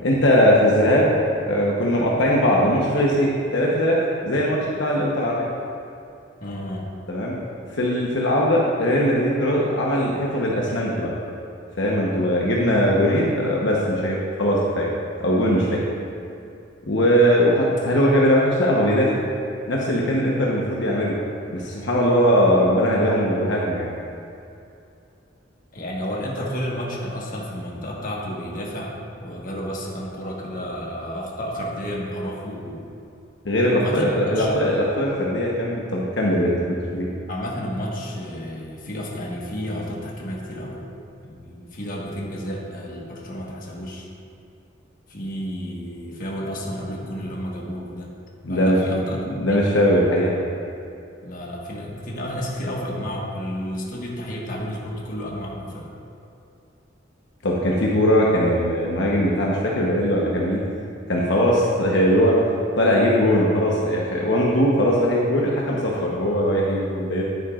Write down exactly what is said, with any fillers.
انت في الذهاب آه، كنا مقطعين بعض، الماتش خلص ايه ثلاثة ثلاثة زي الماتش بتاع الانتر على فكره. مم. تمام. في ال- في العوده ريال مدريد را- عمل حفظ الاسمنت بقى. فاهم انت، جبنا جولين آه، بس مش هيك خلاص كفايه، او جول مش كفايه. و- وحط هل هو كان بيلعب وحش؟ لا، هو بيدافع نفس اللي كان الانتر المفروض يعمله، بس سبحان الله ربنا هداهم وهاكم يعني. يعني هو الانتر طول الماتش كان اصلا في المنطقه بتاعته بيدافع، وجاله بس كام كوره كده، اخطاء فرديه من اراخو. غير عامه الاخطاء الماتش الاخطاء الاخطاء الفرديه كام؟ طب كمل يا ريت، كنت بتقول ايه؟ عامه الماتش فيه أخ... يعني فيه غلطات تحكيميه كتير قوي. يعني في ضربتين جزاء البرشلونه ما اتحسبوش، في فاول اصلا قبل الجون اللي هم جابوه ده. ده بعدها مش في اخطاء. ده مش فاول الحقيقه. لا لا، في كتير أوي- ناس كتير قوي اجمعوا، الاستوديو التحليلي بتاع بين سبورت كله اجمع بالفرق. طب كان في كوره، كان المهاجم بتاع مش فاكر بقى ولا كان مين، كان خلاص يعني اللي هو طالع يجيب جول خلاص واحد اتنين خلاص راح يجيب جول، الحكم صفر وهو رايح يجيب جول.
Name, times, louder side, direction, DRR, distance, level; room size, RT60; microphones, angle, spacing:
voice 1, 0.0-5.4 7.1-7.4 7.8-11.1 11.8-14.9 15.2-15.8 16.8-19.1 19.7-21.1 21.5-23.9 33.4-37.1 48.4-49.0 49.4-50.4 57.4-60.6 61.1-62.4 62.8-67.2, equal, 70° left, -4 dB, 1.0 m, -20 dB
voice 2, 6.4-6.8 25.7-32.9 33.8-34.5 37.3-40.8 41.2-44.1 45.1-48.1 48.5-49.6 51.2-55.9, equal, 45° left, -3 dB, 1.4 m, -31 dB
10.5 x 9.2 x 2.5 m, 2.6 s
head